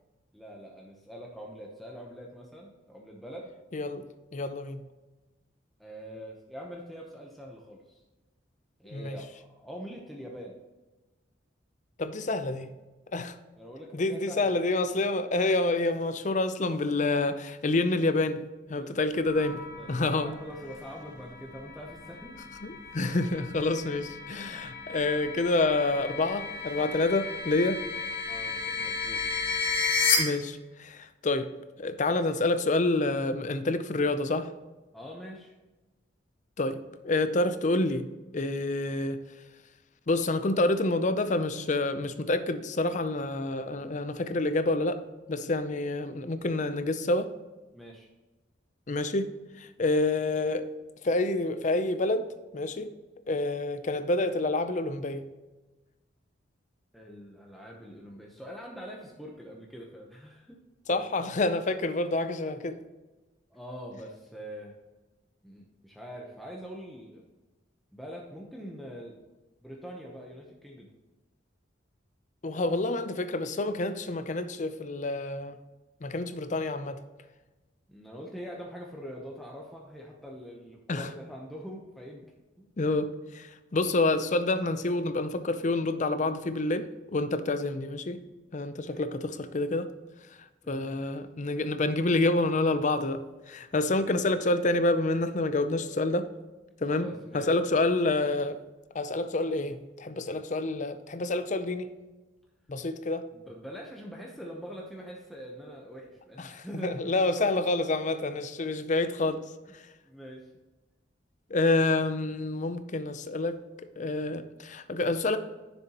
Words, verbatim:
لا لا، نسألك عملات، سؤال عملات مثلا، عملة بلد. يلا يلا بينا. آه يا عم نبتدي بسؤال سهل خالص. ماشي. آه عملة اليابان. طب دي سهلة دي. انا بقول لك دي ابتديها دي سهلة سهلة. دي، اصل هي هي هي مشهورة اصلا بال الين الياباني، هي بتتقال كده دايما. طب يا عم خلاص، هو صعب لك بعد كده، طب انت عارف السهل. خلاص ماشي. آه كده. أربعة أربعة تلاتة ليا. اه مس- مظبوط. ماشي. طيب. تعالى ده نسألك سؤال، آه، انت ليك في الرياضة صح؟ اه ماشي. طيب. آه، تعرف تقول لي. آه، بص انا كنت قريت الموضوع ده، فمش آه، مش متأكد الصراحة، انا انا فاكر الإجابة ولا لا، بس يعني آه، ممكن نجس سوا. ماشي. ماشي. آه، في اي في اي بلد ماشي. آه، كانت بدأت الألعاب الأولمبية. الألعاب الأولمبية، السؤال عدى عليا في سبوركل قبل كده فعلا. صح. انا فاكر برضه حاجة شبه كده. اه بس آه، م- مش عارف، عايز اقول بلد ممكن آه، بريطانيا بقى، يونايتد كينجدوم. وه- والله ما عندي فكرة، بس هو ما كانتش ما كانتش في ال ما كانتش بريطانيا عامة. انا قلت هي اقدم حاجه في الرياضات اعرفها، هي حتى ال- الكوره بدات عندهم فيمكن. آه. بص هو السؤال ده احنا نسيبه ونبقى نفكر فيه ونرد على بعض فيه بالليل، وانت بتعزمني ماشي. آه، انت شكلك ماشي. هتخسر كده كده. فنبقى نجيب الإجابة ونقولها لبعض بقى. بس ممكن أسألك سؤال تاني بقى، بما إن احنا ما جاوبناش السؤال ده. خلاص تمام. هسألك ماشي. سؤال آه، هسألك سؤال إيه؟ تحب أسألك سؤال تحب أسألك سؤال ديني بسيط كده؟ ب- بلاش، عشان بحس لما بغلط فيه بحس ان انا وحش فاهم. لا هو سهل خالص عامة، مش مش بعيد خالص. ماشي. أم، ممكن أسألك أه، أسألك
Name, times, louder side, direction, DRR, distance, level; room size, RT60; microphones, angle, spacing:
voice 1, 0.3-3.5 5.8-8.0 8.8-10.6 13.6-14.6 18.7-22.3 28.3-29.2 34.9-35.5 47.7-48.1 56.9-60.6 60.9-61.0 63.5-64.8 65.4-67.2 67.9-69.2 69.6-71.0 77.9-82.2 82.6-82.7 88.9-89.0 90.6-91.2 91.7-91.8 96.9-97.5 103.3-107.6 110.0-110.5, equal, ahead, -2 dB, 0.9 m, -44 dB
voice 2, 3.7-4.0 4.3-4.8 8.9-9.2 12.0-12.7 13.1-13.4 13.9-18.4 18.7-19.6 19.9-20.3 22.6-27.8 30.2-31.5 31.8-34.5 36.6-38.0 38.3-39.2 40.1-45.0 45.3-47.3 48.9-49.3 49.6-50.6 51.0-52.3 52.5-52.9 53.3-55.3 60.9-62.8 72.4-75.6 76.0-77.0 80.9-81.1 82.8-88.2 88.5-89.9 90.7-96.3 96.8-98.6 98.9-101.9 102.7-103.2 106.4-109.4 111.5-113.6 114.0-115.4, left 2 dB, 40° left, 11 dB, 0.6 m, -28 dB
sound 1, 19.2-30.1, left 5 dB, 60° left, 2.7 m, -34 dB
10.0 x 7.0 x 3.0 m, 1.2 s
head